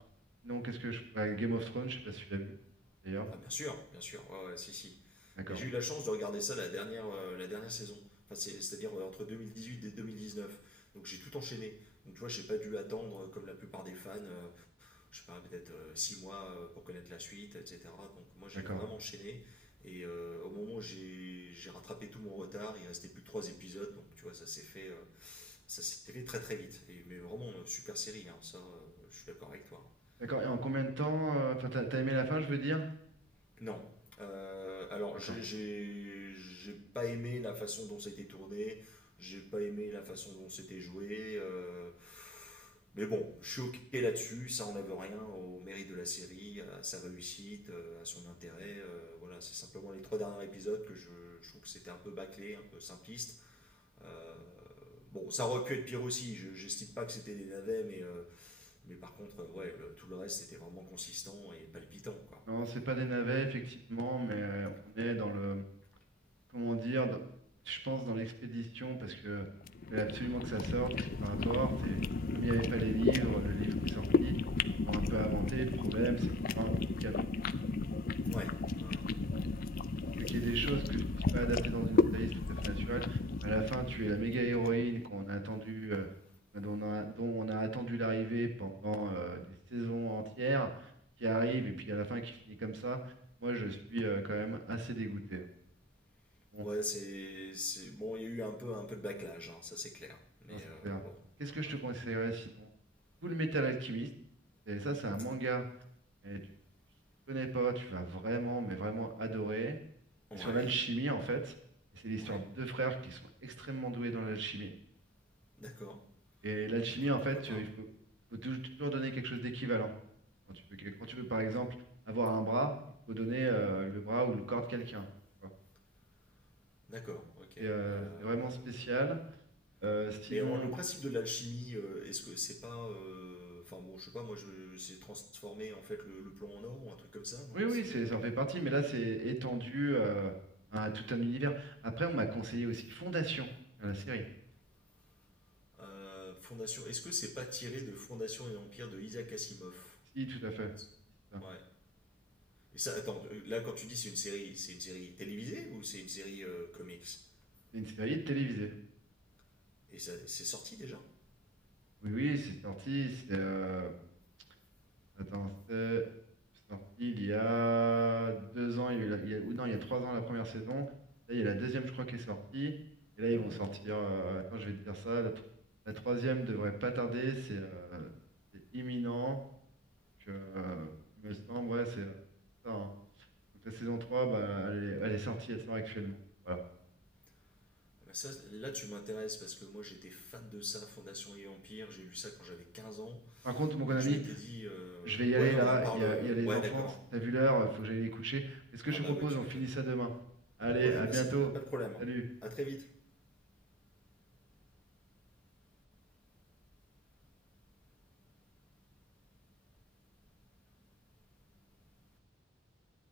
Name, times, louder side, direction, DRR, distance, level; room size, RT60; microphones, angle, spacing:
voice 1, 0.4-2.5 3.0-3.3 5.5-5.6 18.5-18.8 30.2-32.9 35.2-35.3 62.5-65.6 66.5-67.2 67.6-69.4 69.9-72.0 72.3-74.3 74.8-77.3 80.2-86.1 86.5-90.9 91.2-93.0 93.4-95.5 96.5-96.6 100.5-101.0 101.4-102.7 103.2-104.1 104.7-105.6 106.2-106.4 107.3-109.8 110.3-111.5 111.9-114.7 116.4-117.9 118.3-119.9 120.5-121.7 122.1-122.7 123.1-125.1 127.6-129.2 129.8-130.7 137.5-140.3 140.7-143.5 143.8-144.2 150.1-150.7 151.3-151.4 157.7-158.7 162.0-163.9 165.2-166.0 166.7-170.9 171.3-172.8 173.2-175.3 175.9-178.1 178.7-179.4 180.3-180.9 181.2-182.2 182.6-182.9 183.6-186.2 186.4-186.6 193.4-194.4 195.0-196.9 197.1-200.1 200.6-201.5 202.0-202.2, right 2 dB, 70° right, 6 dB, 1.6 m, -35 dB
voice 2, 3.3-4.9 5.5-8.0 8.3-11.7 12.0-14.5 14.8-29.8 33.6-33.9 34.2-53.3 54.0-54.7 55.1-62.4 78.3-78.5 78.8-79.0 96.6-100.2 100.4-101.1 110.3-110.7 112.2-112.4 115.6-116.0 117.5-117.6 126.9-128.3 130.3-137.6 137.8-138.1 145.8-149.9 150.8-150.9 151.4-151.6 152.7-157.2 159.9-161.0 173.3-173.7 188.1-193.2 193.9-197.0 198.9-199.5 200.8-202.0 202.4-202.9, left 1 dB, 5° left, 0 dB, 1.5 m, -42 dB
sound 1, 69.6-84.8, left 3 dB, 50° left, 0.5 m, -34 dB
13.0 x 10.0 x 4.3 m, 0.69 s
head